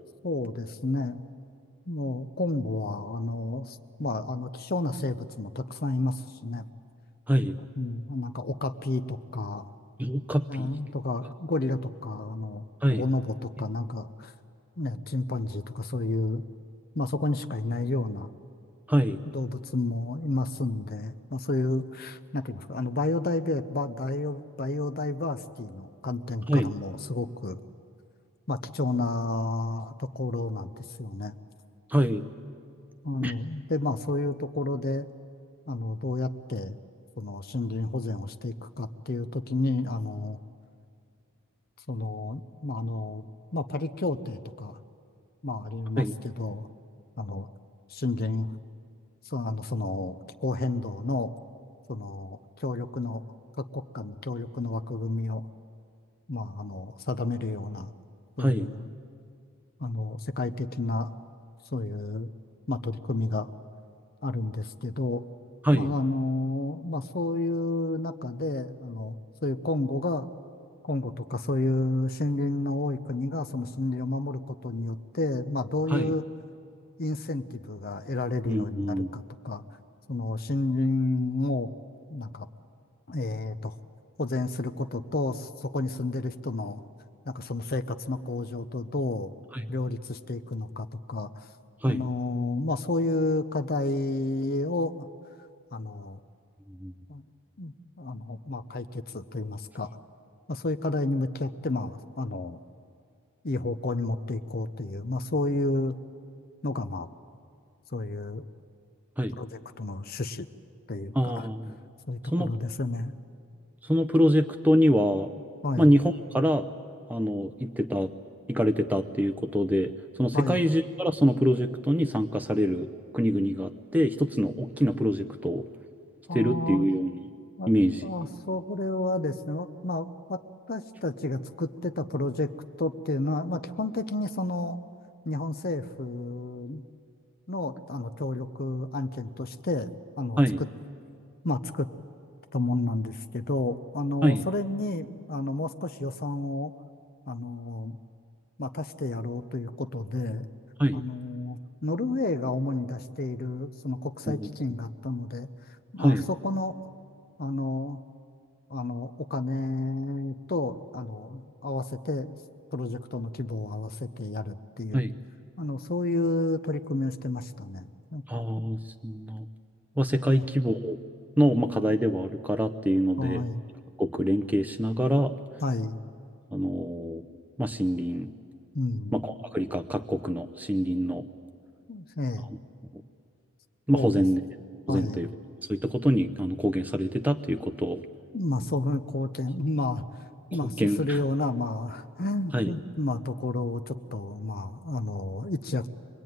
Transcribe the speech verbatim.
そうですね。もう、コンゴは、あの、まあ、あの、希少な生物もたくさんいますしね。はい。うん、なんか、オカピーとか、オカピうん、とか、ゴリラとか、あの、はい。ボノボとか、なんか、ね、チンパンジーとかそういう、まあ、そこにしかいないようなはい。動物もいますんで、まあ、そういう、なんて言いますか、あの、バイオダイベ、バ、バイオ、バイオダイバーシティの観点はい。からも、すごく、まあ、貴重なところなんですよね。はい。あの、で、まあ、そういうところで、あの、どうやって、その森林保全をしていくかっていうときに、あの、その、まあ、あの、まあ、パリ協定とか、まあ、ありはい。ますけど、あの、森林、その、あの、その気候変動の、その、協力の、各国間の協力の枠組みを、まあ、あの、定めるような、そうはい。いう、あの、世界的な、そういう、まあ、取り組みがあるんですけど、まあ、はい。あの、まあ、そういう中で、あの、そういうコンゴが、コンゴとかそういう森林の多い国がその森林を守ることによって、まあ、どういはい。うインセンティブが得られるうん、ようになるかうん。とか、その森林をなんか、えーと、保全することと、そこに住んでる人のなんかその生活の向上とどはい。う両立していくのかとか、あはい。の、まあ、そういう課題を、あの、うん、あの、まあ、解決といいますか、まあ、そういう課題に向き合って、まあ、あの、いい方向に持っていこうという、まあ、そういうのが、まあ、そういうはい。プロジェクトの趣旨というあか、あ、そういうとその、ころですよね。そのプロジェクトには、まあ、はい。日本から、あの、行ってた、行かれてたっていうことで、その世はい。界中からそのプロジェクトに参加される国々があって、一つの大きなプロジェクトをしあてるっていうようにイメーあ、あ、ジ。それはですね、わまあ、私たちが作ってたプロジェクトっていうのは、まあ、基本的にその日本政府の、あの協力案件としてあのはい。作っ、まあ、作ったものなんですけど、あのそはい。れにあのもう少し予算をあの、まあ、足してやろうということで、あはい。のノルウェーが主に出しているその国際基金があったので、まあ、はい。そこの、あの、あの、お金と、あの、合わせて、プロジェクトの規模を合わせてやるっていう、はい。あの、そういう取り組みをしてましたね。ああ、そんな、は世界規模の、まあ、課題ではあるからっていうので、はい。各国連携しながら、はい。あの、まあ、森林、うまあ、ん。こうアフリカ各国の森林の、ええ、あの、まあ、保全で、そうです。保はい。全というか、そういったことにあの貢献されてたということをまあ、その貢献、まあ、まあ、貢献、するような、まあ、はい。まあ、ところをちょっと、まあ、あの、一躍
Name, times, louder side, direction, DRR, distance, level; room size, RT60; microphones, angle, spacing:
voice 1, 0.2-1.3 1.9-6.7 7.8-9.7 10.5-12.6 12.9-14.3 14.8-16.4 17.0-18.3 19.3-27.6 28.5-31.4 33.0-35.1 35.7-36.8 37.2-40.4 41.9-43.2 43.5-44.8 45.4-46.7 47.2-47.5 47.9-48.5 49.2-51.3 51.9-53.2 53.6-55.5 56.3-57.9 58.4-58.9 59.8-61.1 61.7-62.3 62.7-63.5 64.2-65.2 65.7-69.2 69.4-70.3 70.8-76.2 77.0-79.6 80.1-81.7 82.1-82.5 83.1-83.8 84.2-86.8 87.3-89.3 89.7-91.5 91.9-95.1 95.7-96.2 97.1-97.2 97.6-99.9 100.5-102.6 103.4-105.9 106.6-107.1 107.9-108.5 109.4-110.5 110.9-111.5 112.1-113.1 115.6-115.9 120.3-120.6 126.3-126.9 127.6-127.7 128.0-130.4 130.7-132.5 132.8-134.8 135.3-136.8 137.5-139.9 140.2-140.7 141.4-141.9 142.5-146.7 147.3-148.0 148.6-150.5 150.9-156.8 157.4-158.0 158.7-162.3 162.7-165.0 165.6-168.5 170.2-170.4 173.2-173.6 175.6-176.0 178.7-179.2 181.9-182.5 183.9-184.1 184.9-185.3 188.3-190.0 190.5-195.9, left 2 dB, 40° left, 11 dB, 0.7 m, -31 dB
voice 2, 10.0-10.7 12.8-13.0 18.9-19.2 26.5-26.7 31.9-32.3 33.2-33.3 46.0-46.2 58.4-58.7 65.6-65.9 75.9-76.1 78.5-79.1 89.5-89.6 91.8-92.1 96.8-96.9 109.2-109.3 111.2-111.7 112.3-112.6 113.8-115.3 115.8-116.7 117.1-118.1 118.5-119.9 120.2-122.9 123.1-125.7 126.3-127.3 127.7-128.1 140.4-140.6 144.2-144.4 150.8-151.0 154.3-154.5 156.0-156.3 164.9-165.1 168.3-169.5 170.0-171.0 171.4-173.4 174.0-175.3 176.5-177.2 177.6-178.3 179.1-181.3 182.9-183.0 183.9-184.4 184.9-185.3 185.7-188.0 190.8-191.2 192.5-192.7, equal, 5° right, 9 dB, 0.6 m, -25 dB
24.5 x 21.5 x 9.3 m, 2.3 s
head